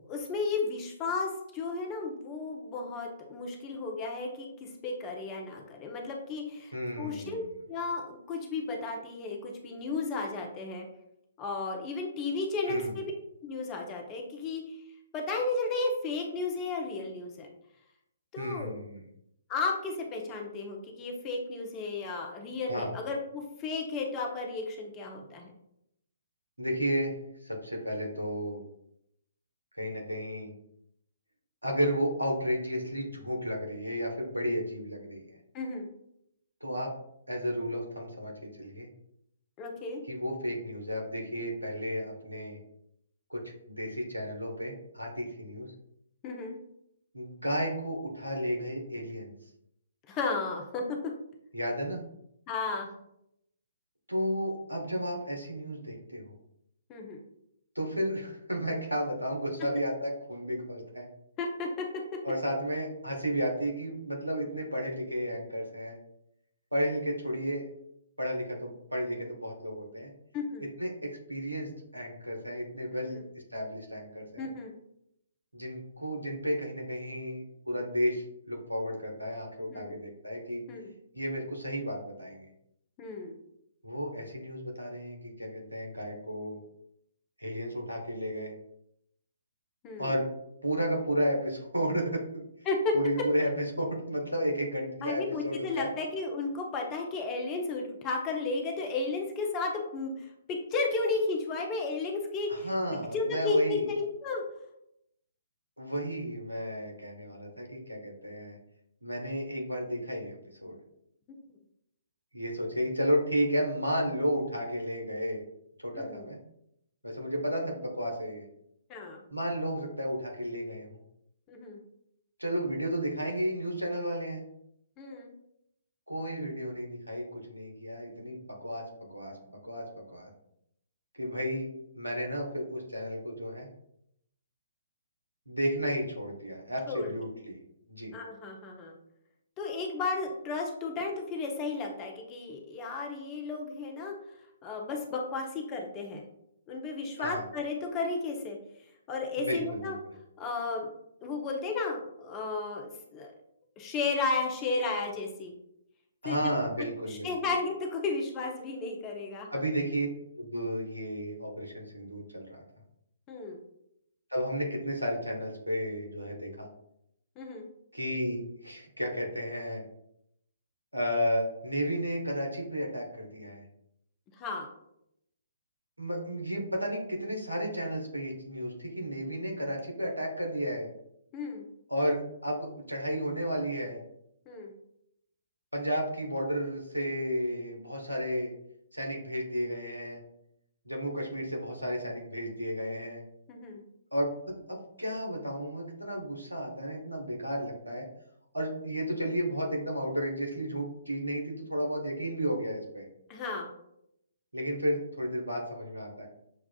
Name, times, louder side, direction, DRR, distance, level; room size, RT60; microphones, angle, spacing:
voice 1, 0.1-7.4 7.7-10.9 11.4-13.1 13.4-14.8 15.1-17.5 18.3-18.8 19.5-25.5 35.5-35.9 39.6-40.0 46.2-46.6 50.1-51.0 52.5-52.9 56.9-57.2 61.4-61.9 70.3-70.6 73.1-73.2 74.4-74.7 79.7-80.0 80.7-80.9 83.0-83.4 89.8-90.1 92.7-92.9 95.0-102.7 103.1-104.4 111.3-111.4 115.9-116.3 118.9-119.2 121.5-121.8 125.0-125.3 136.9-137.1 138.1-138.9 139.6-144.1 144.6-146.2 146.7-148.6 149.1-150.0 150.4-150.9 151.2-153.3 153.8-155.6 156.2-156.5 157.1-159.6 163.3-163.6 167.4-167.7 174.4-174.7 181.3-181.6 184.5-184.7 193.5-193.8 203.3-203.7, left 3 dB, 25° left, 2 dB, 0.7 m, -33 dB
voice 2, 6.7-7.5 12.7-12.9 18.4-19.0 22.7-22.9 26.6-27.1 27.4-28.6 29.8-30.5 31.6-35.4 36.6-36.9 37.3-38.3 38.6-38.9 40.1-42.6 43.3-43.4 43.7-45.7 47.1-49.3 51.5-52.0 54.1-56.4 57.7-61.1 62.2-66.0 66.7-67.7 68.2-70.1 70.8-73.2 73.5-74.5 75.5-80.6 81.1-82.5 83.8-86.6 87.4-88.5 90.0-90.3 90.6-92.5 92.9-95.9 102.5-103.9 105.8-108.6 109.0-110.3 110.6-110.8 112.3-115.4 115.8-116.4 117.0-118.4 119.3-121.0 122.4-124.4 126.1-128.8 129.1-130.3 131.2-131.7 132.0-133.7 135.5-137.6 137.9-138.1 147.2-147.4 149.4-150.1 156.2-157.3 159.5-160.1 160.4-162.6 164.3-166.7 167.9-169.8 170.9-173.6 176.0-180.9 181.9-184.0 185.7-188.5 188.9-190.2 190.8-193.2 194.1-198.1 198.5-203.0 204.5-206.3, equal, 85° right, 0 dB, 1.1 m, -32 dB
6.6 x 2.3 x 2.3 m, 0.76 s
figure-of-eight pair, 130°, 0 cm